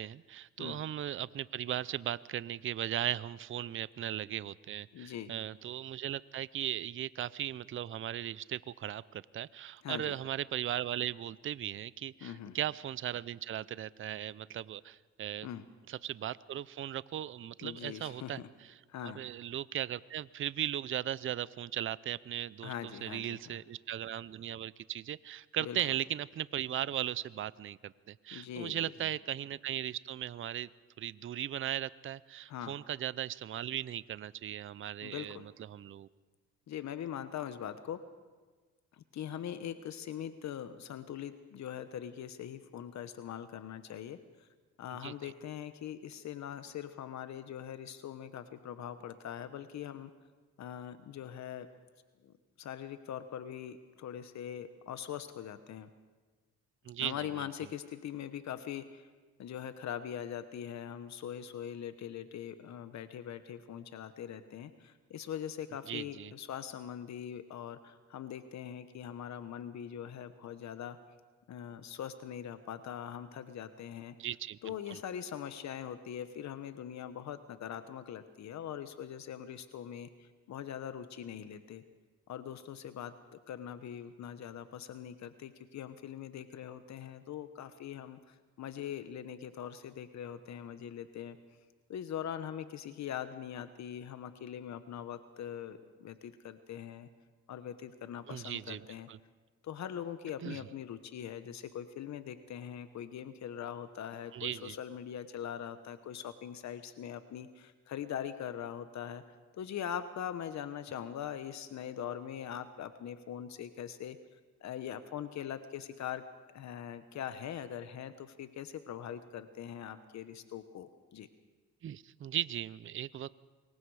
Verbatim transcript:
हैं, तो हुँ। हम अपने परिवार से बात करने के बजाय हम फ़ोन में अपना लगे होते हैं। जी। अ, तो मुझे लगता है कि ये काफ़ी मतलब हमारे रिश्ते को ख़राब करता है हाँ और जी। हमारे परिवार वाले बोलते भी हैं कि हुँ, हुँ। क्या फ़ोन सारा दिन चलाते रहता है मतलब अ, हुँ। सबसे बात करो, फ़ोन रखो मतलब जी। ऐसा होता है। और हाँ। लोग क्या करते हैं, फिर भी लोग ज़्यादा से ज़्यादा फ़ोन चलाते हैं अपने हाँ दोस्तों जी, से, हाँ जी, रील्स, हाँ। इंस्टाग्राम दुनिया भर की चीज़ें करते हैं, बिल्कुल। लेकिन अपने परिवार वालों से बात नहीं करते। तो जी, मुझे जी, लगता जी। है कहीं न कहीं रिश्तों में हमारे थोड़ी दूरी बनाए रखता है, फ़ोन हाँ। का ज़्यादा इस्तेमाल भी नहीं करना चाहिए हमारे अ, बिल्कुल। मतलब हम लोगों जी, मैं भी मानता हूँ इस बात को कि हमें एक सीमित संतुलित जो है तरीके से ही फ़ोन का इस्तेमाल करना चाहिए। अ, जी, हम जी। देखते हैं कि इससे ना सिर्फ़ हमारे जो है रिश्तों में काफ़ी प्रभाव पड़ता है बल्कि हम अ, जो है शारीरिक तौर पर भी थोड़े-से अस्वस्थ हो जाते हैं। जी, जी, हमारी बिल्कुल। मानसिक स्थिति में भी काफ़ी जो है खराबी आ जाती है, हम सोए-सोए, लेटे-लेटे अ, बैठे-बैठे फ़ोन चलाते रहते हैं। इस वजह से जी, काफ़ी जी। स्वास्थ्य संबंधी और हम देखते हैं कि हमारा मन भी जो है बहुत ज़्यादा अ, स्वस्थ नहीं रह पाता, हम थक जाते हैं। जी, जी, तो ये बिल्कुल। सारी समस्याएँ होती हैं, फिर हमें दुनिया बहुत नकारात्मक लगती है और इस वजह से हम रिश्तों में बहुत ज़्यादा रुचि नहीं लेते और दोस्तों से बात करना भी उतना ज़्यादा पसंद नहीं करते क्योंकि हम फ़िल्में देख रहे होते हैं, तो काफ़ी हम मज़े लेने के तौर से देख रहे होते हैं, मज़े लेते हैं। तो इस दौरान हमें किसी की याद नहीं आती, हम अकेले में अपना वक़्त व्यतीत करते हैं और व्यतीत करना जी, पसंद जी, करते हैं। बिल्कुल। तो हर लोगों की अपनी-अपनी रुचि है, जैसे कोई फ़िल्में देखते हैं, कोई गेम खेल रहा होता है, कोई जी, जी। सोशल मीडिया चला रहा होता है, कोई शॉपिंग साइट्स में अपनी खरीदारी कर रहा होता है। तो जी, आपका मैं जानना चाहूँगा इस नए दौर में आप अपने फ़ोन से कैसे अ, या फ़ोन के लत के शिकार अ, क्या हैं? अगर हैं, तो फिर कैसे प्रभावित करते हैं आपके रिश्तों को? जी। जी, जी, एक वक़्त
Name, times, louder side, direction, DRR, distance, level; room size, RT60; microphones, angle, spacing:
voice 1, 0.0-15.5 15.9-18.7 19.0-30.7 31.0-36.1 45.0-45.3 56.8-57.3 65.9-66.3 74.2-75.0 98.3-99.2 100.4-100.6 104.3-104.8 121.8-123.4, right 11 dB, 45° right, 19 dB, 0.5 m, -38 dB
voice 2, 4.9-5.3 9.8-10.2 12.2-12.5 15.4-15.6 17.6-18.5 18.9-19.2 22.6-23.6 25.6-25.8 28.3-28.9 32.5-32.7 35.0-35.5 36.7-38.0 39.1-44.5 44.8-50.1 50.6-51.7 52.2-55.9 57.0-59.1 59.4-71.0 71.5-74.1 74.6-81.8 82.3-83.1 83.5-91.4 91.9-97.1 97.5-99.1 99.6-109.2 109.6-114.2 114.6-116.2 116.5-121.3, left 9 dB, 65° left, 11 dB, 1.1 m, -42 dB
25.5 x 22.0 x 4.8 m, 1.4 s
cardioid pair, 90°, 30 cm